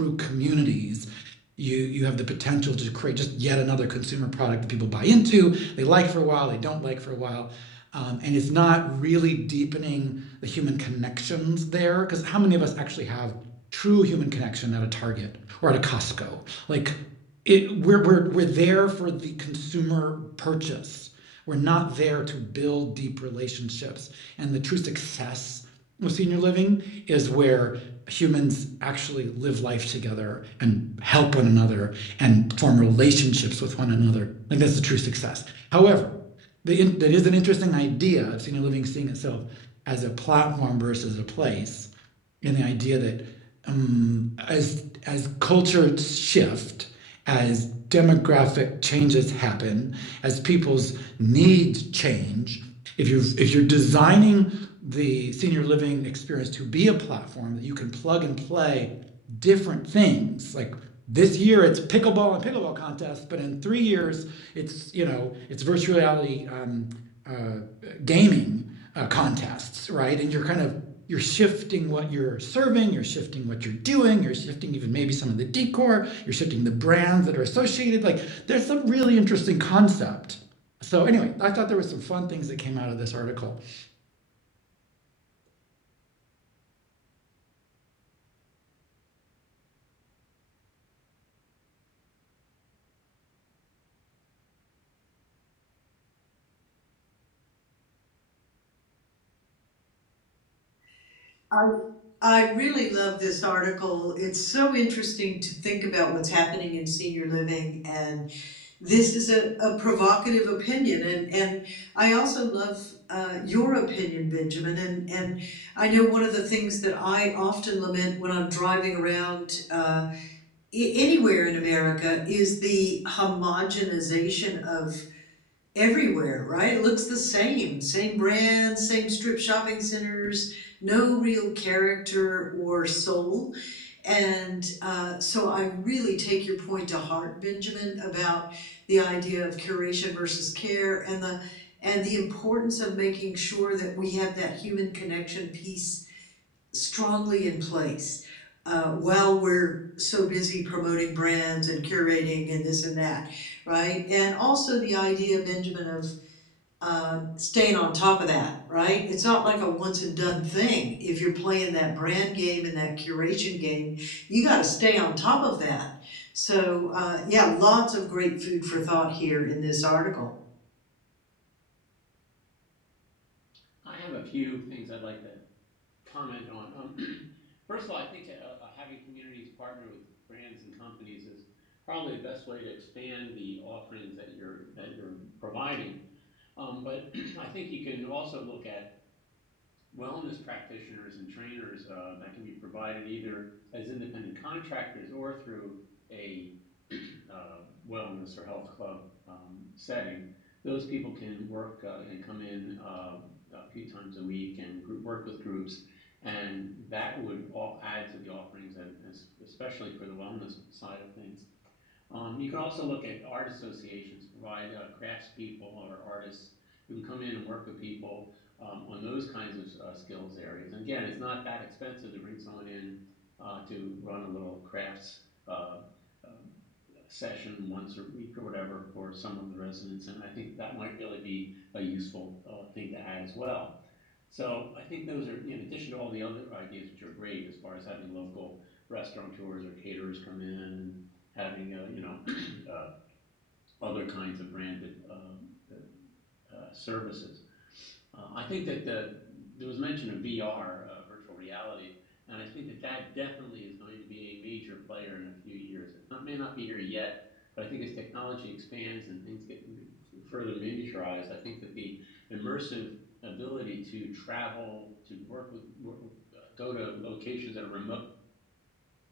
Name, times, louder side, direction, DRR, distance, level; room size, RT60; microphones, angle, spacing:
voice 1, 0.0-10.1 10.4-13.3 13.7-16.9 17.5-25.6 26.0-35.4 35.7-36.1 36.6-39.4 39.9-41.8 42.4-43.1 43.6-44.7 45.0-46.7 47.0-47.6 47.9-52.6 53.0-58.9 59.3-60.7 61.1-65.3 65.6-66.9 67.3-68.6 68.9-70.7 71.1-80.2 80.8-83.8, right 3 dB, 45° right, 8 dB, 0.3 m, -23 dB
voice 2, 102.2-120.4 120.7-125.2 125.7-146.2 146.7-156.1 156.8-170.3, equal, 85° left, -1 dB, 0.9 m, -26 dB
voice 3, 173.8-175.4 176.0-177.3 177.7-180.0 180.3-181.4 181.9-186.0 186.4-188.9 189.9-193.4 193.7-195.7 196.1-196.5 196.9-199.0 199.3-211.3 211.8-222.9 223.4-225.2 225.5-225.8 226.2-226.5 226.9-233.7 234.0-241.0 241.3-242.9 243.8-246.1 246.5-251.9 252.3-257.1 257.6-262.9 263.2-268.0, left 2 dB, 30° left, -4 dB, 0.4 m, -41 dB
2.8 x 2.1 x 3.1 m, 0.64 s
head